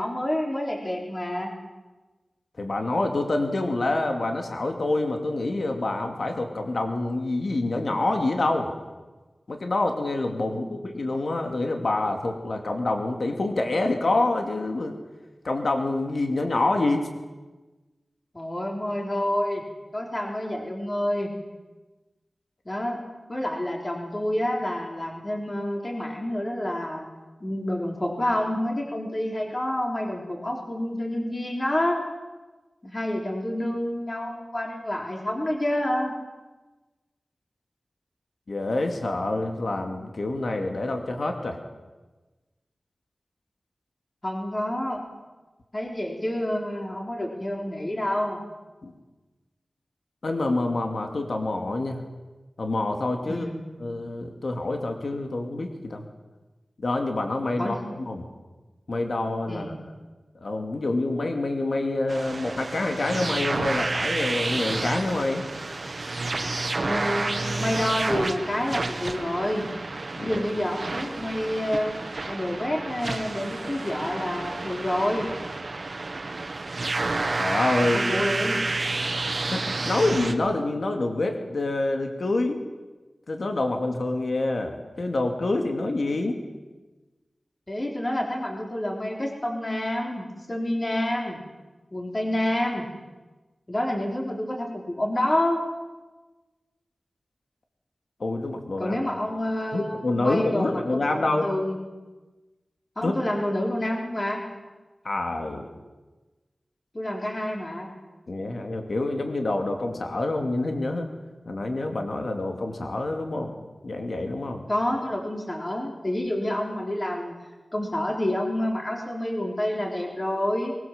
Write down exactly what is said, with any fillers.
mới mới lẹt đẹt mà. Thì bà nói là tôi tin chứ không lẽ bà nói xạo với tôi, mà tôi nghĩ bà không phải thuộc cộng đồng gì gì nhỏ nhỏ gì đâu. Mấy cái đó tôi nghe lục bụng không biết gì luôn á. Tôi nghĩ là bà thuộc là cộng đồng tỷ phú trẻ thì có chứ cộng đồng gì nhỏ nhỏ gì. Ôi ông ơi thôi, có sao nói vậy ông ơi. Đó, với lại là chồng tôi á là làm thêm cái mảng nữa, đó là đồ đồng phục phải không? Mấy cái công ty hay có may đồng phục áo thun cho nhân viên đó. Hai vợ chồng tôi nương nhau qua nương lại sống đó chứ. Dễ sợ, làm kiểu này để đâu cho hết rồi. Không có, thấy vậy chứ không có được như ông nghĩ đâu. Ấy mà mà mà mà tôi tò mò nha, tò mò thôi chứ uh, tôi hỏi thôi chứ tôi không biết gì đâu. Đó như bà nói may đo đúng không? May đo là ừ. ví dụ như mấy may may một hai cái hai cái nó may hay là phải nhiều cái nó may. May đo thì một cái là được rồi. Ví dụ bây giờ may đồ vét để cưới vợ là được rồi. Trời ơi, nói gì nói tự nhiên nói đồ vét uh, cưới, tôi nói đồ mặc bình thường nha, chứ đồ cưới thì nói gì? Ý tôi nói là thấy mặt của tôi là may vest tông nam, sơ mi nam, quần tây nam, đó là những thứ mà tôi có thể phục vụ ông đó. Ôi tôi mặc đồ còn nam. Nếu mà ông uh, đồ nữ đồ mặc đồ nam đâu thường... không tôi... tôi làm đồ nữ đồ nam không mà. À tôi làm cả hai mà. Nghe kiểu giống như đồ đồ công sở đúng không? Nhìn thấy nhớ hồi nãy nhớ bà nói là đồ công sở đó, đúng không? Dạng vậy đúng không? Có cái đồ công sở thì ví dụ như ông mà đi làm công sở thì ông mặc áo sơ mi quần tây là đẹp rồi.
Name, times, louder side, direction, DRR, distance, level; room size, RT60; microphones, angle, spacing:
voice 1, 0.0-1.5 10.5-10.8 18.3-19.6 19.9-21.3 22.7-23.0 23.3-27.1 27.4-32.0 32.8-36.1 44.2-45.0 45.7-48.4 53.3-53.6 57.6-58.0 59.5-59.8 66.9-69.7 70.2-72.0 72.3-75.3 77.8-78.6 87.7-91.4 91.9-92.9 93.7-95.6 98.8-101.8 103.0-104.4 106.9-107.9 114.7-117.3 117.7-120.7, left 1 dB, 30° left, 0 dB, 3.7 m, -28 dB
voice 2, 2.6-8.7 9.5-14.9 15.4-17.1 38.5-41.6 48.8-48.9 50.2-52.0 52.6-53.5 53.8-56.0 56.8-58.2 58.9-59.7 60.3-65.4 70.1-70.4 77.4-78.1 79.5-82.6 83.3-86.4 98.2-99.0 99.7-101.5 103.0-103.2 105.0-105.7 108.3-111.1 111.5-113.5 113.8-114.6, left 2 dB, 70° left, 4 dB, 2.5 m, -27 dB
sound 1, 62.1-80.3, right 3 dB, 55° right, 1.8 m, -30 dB
23.0 x 21.0 x 7.4 m, 1.2 s
wide cardioid pair, 75°, 0 cm